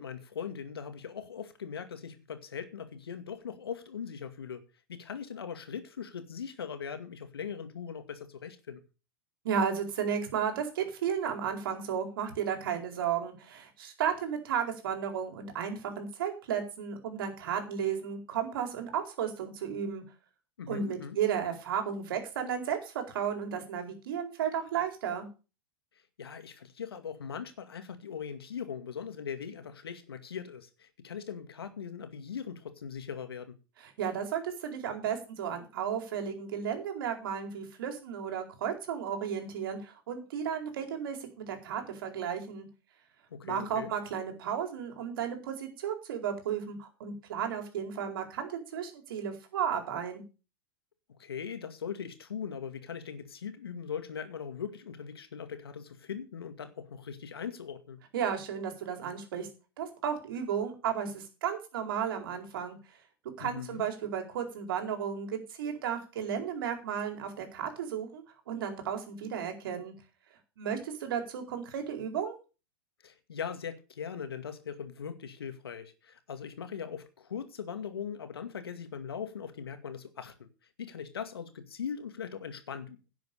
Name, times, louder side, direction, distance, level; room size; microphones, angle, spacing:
voice 1, 0.0-4.6 4.9-8.8 20.6-21.2 26.2-33.5 43.3-43.9 51.2-58.0 63.4-63.9 73.0-80.5 80.8-83.0, left 7 dB, 85° left, 2.2 m, -40 dB
voice 2, 9.4-20.0 20.7-25.3 33.8-42.7 43.4-50.2 58.1-59.5 59.8-62.8 63.4-69.9 70.6-72.4, right 8 dB, 70° right, 4.5 m, -34 dB
11.0 x 7.8 x 6.9 m
hypercardioid pair, 105°, 12 cm